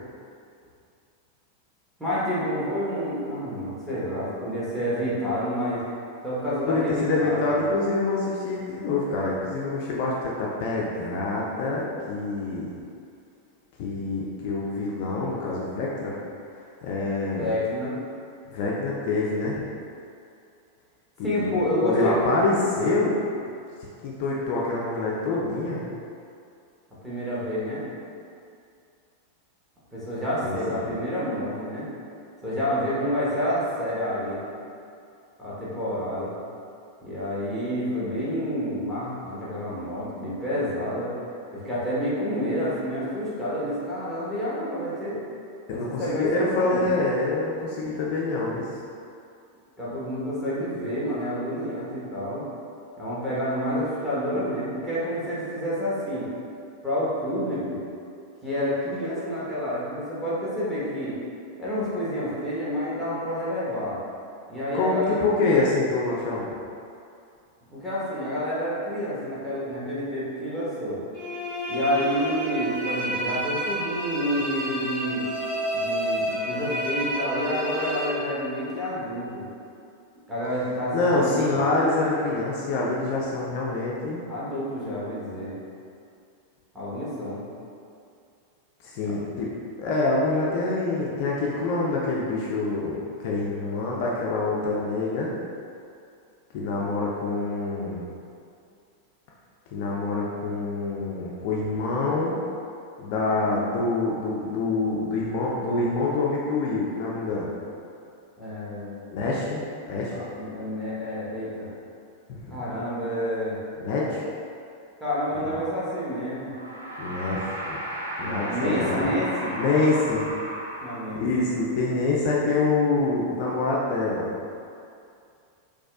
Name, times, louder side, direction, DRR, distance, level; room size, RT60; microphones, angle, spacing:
voice 1, 2.0-5.8 6.2-7.7 17.3-18.0 21.2-22.3 27.0-27.9 29.9-31.9 32.4-34.4 35.4-36.3 37.0-41.1 41.5-45.2 45.7-46.9 49.8-52.4 53.0-56.3 56.8-57.8 58.4-61.2 61.6-64.0 64.5-65.2 67.7-71.0 71.7-75.2 75.7-79.4 80.3-81.6 84.3-85.5 86.7-87.4 89.0-89.2 108.4-109.1 110.1-111.7 112.5-113.6 115.0-116.5 118.2-119.5 120.8-121.2, equal, 5° right, -10 dB, 1.1 m, -29 dB
voice 2, 6.7-12.7 13.8-16.2 16.8-17.5 18.5-19.6 21.2-23.2 24.0-25.9 30.4-30.8 45.7-48.7 64.7-66.5 80.9-84.2 88.8-89.5 89.8-95.3 96.5-98.1 99.7-102.4 103.0-107.5 109.1-109.6 109.9-110.1 112.3-112.6 113.8-114.2 115.3-115.4 117.0-117.8 118.2-119.1 119.6-120.3 121.1-124.3, left 3 dB, 45° left, -4 dB, 0.4 m, -26 dB
sound 1, 71.1-78.9, equal, 45° right, 1.0 m, -30 dB
sound 2, 116.4-121.5, right 1 dB, 80° right, 0.4 m, -34 dB
4.0 x 2.3 x 2.3 m, 2.4 s
figure-of-eight pair, 90°, 0 cm